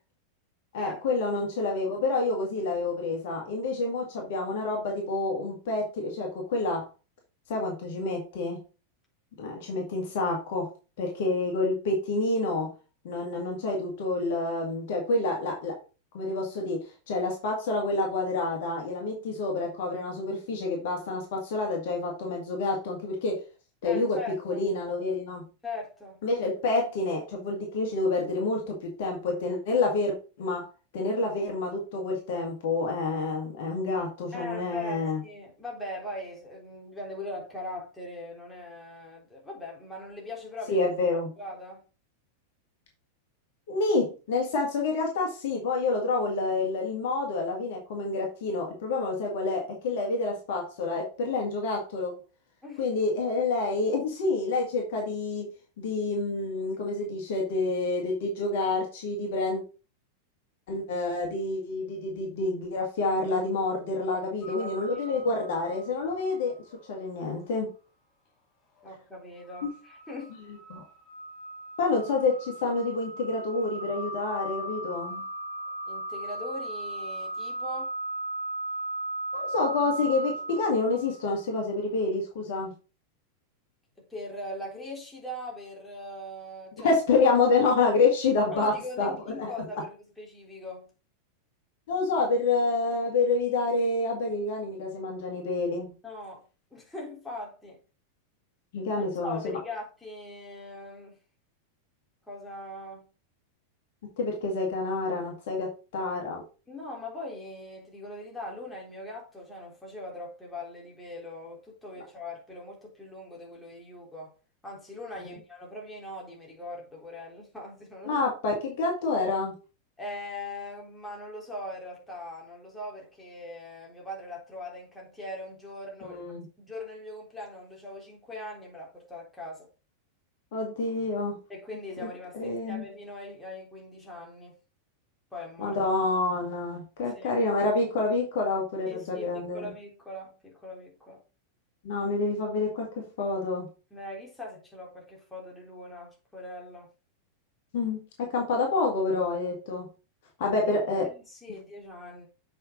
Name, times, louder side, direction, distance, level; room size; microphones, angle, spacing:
voice 1, 0.7-6.9 7.5-8.6 9.4-10.7 11.0-12.7 13.0-15.7 16.1-23.4 23.8-24.2 24.4-25.4 26.2-30.7 30.9-35.2 40.7-41.3 43.7-52.1 52.8-59.6 60.7-66.5 66.9-67.7 69.6-69.7 70.7-70.8 71.8-75.2 79.3-82.7 86.8-89.1 89.4-89.7 91.9-95.9 98.7-99.6 104.2-106.4 115.2-115.4 118.1-119.5 126.0-126.4 130.5-131.4 132.0-132.1 132.3-132.8 135.6-139.7 141.8-143.7 147.7-149.9 150.4-151.1, left 3 dB, 50° left, 2.0 m, -28 dB
voice 2, 23.8-24.6 25.6-26.2 34.3-40.8 41.4-41.8 52.6-52.9 64.1-65.2 68.8-70.3 75.9-78.0 84.1-87.0 88.5-90.9 96.0-96.4 96.7-97.8 99.0-101.1 102.3-103.0 106.7-114.3 114.6-118.2 120.0-126.2 126.6-129.7 131.5-134.5 135.3-135.8 137.1-137.3 138.9-139.3 139.5-141.2 143.9-146.9 150.6-150.7 151.0-152.3, left 1 dB, 5° left, 3.8 m, -41 dB
sound 1, 64.4-66.3 66.7-66.8 69.5-81.3, right 2 dB, 30° left, 4.1 m, -37 dB
7.7 x 5.4 x 3.9 m
figure-of-eight pair, 90°, 0 cm